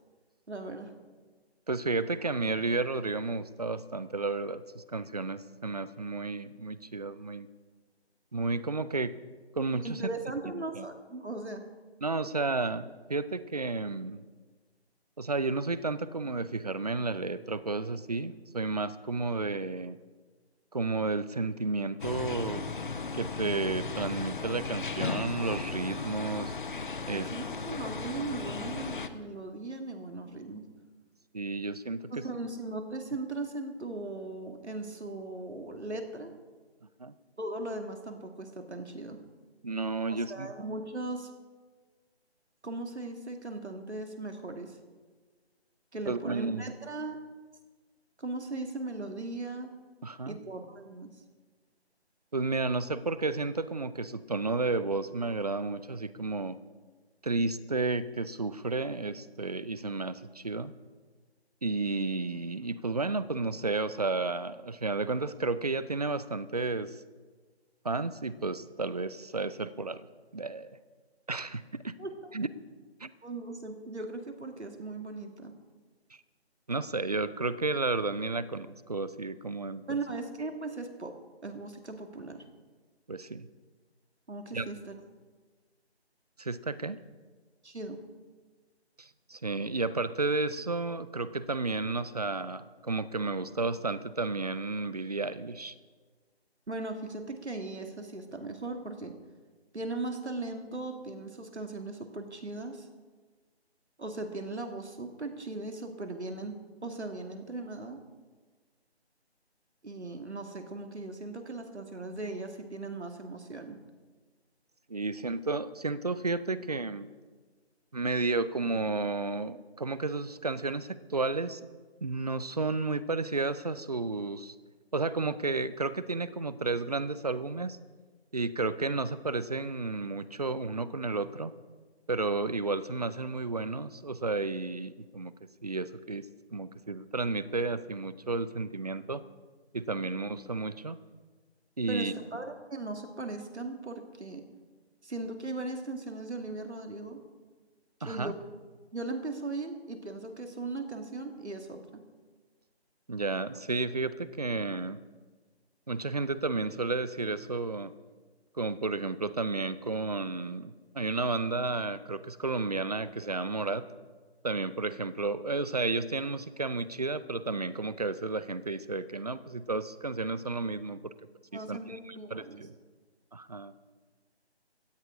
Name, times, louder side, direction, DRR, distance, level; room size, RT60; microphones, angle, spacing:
voice 1, 0.5-0.9 9.8-11.7 27.1-30.6 32.1-36.3 37.4-39.2 40.1-41.3 42.6-44.8 45.9-47.2 48.2-49.7 50.3-51.1 72.0-72.3 73.2-75.6 79.9-81.1 81.4-82.4 84.3-85.0 87.6-88.0 96.7-99.1 99.7-102.9 104.0-108.0 109.8-113.8 141.9-144.4 145.0-147.2 148.0-148.4 148.9-151.8 171.5-172.6, right 2 dB, 80° right, 5 dB, 2.3 m, -38 dB
voice 2, 1.7-7.5 8.3-9.2 9.6-10.0 10.6-10.9 12.0-14.2 15.2-20.0 20.7-22.7 23.1-26.5 27.1-27.3 27.7-27.8 31.3-32.2 37.0-37.1 39.6-40.5 46.1-46.7 50.0-50.4 52.3-56.6 57.2-60.7 61.6-67.0 67.8-70.1 70.3-70.8 71.3-72.0 72.3-72.5 73.0-73.1 76.7-79.9 83.1-83.5 84.5-84.7 86.4-87.0 89.0-95.8 114.9-117.1 117.9-121.6 122.0-124.5 124.9-127.8 128.3-131.5 132.1-135.3 135.6-139.2 139.7-141.0 141.8-142.1 148.0-148.3 153.1-155.0 155.9-157.9 158.5-163.9 164.4-171.1 171.5-172.7 173.3-173.7, right 3 dB, 35° right, 15 dB, 0.5 m, -32 dB
sound 1, 22.0-29.1, left 4 dB, 50° left, 0.9 m, -36 dB
16.5 x 14.5 x 3.8 m, 1.4 s
figure-of-eight pair, 160°, 33 cm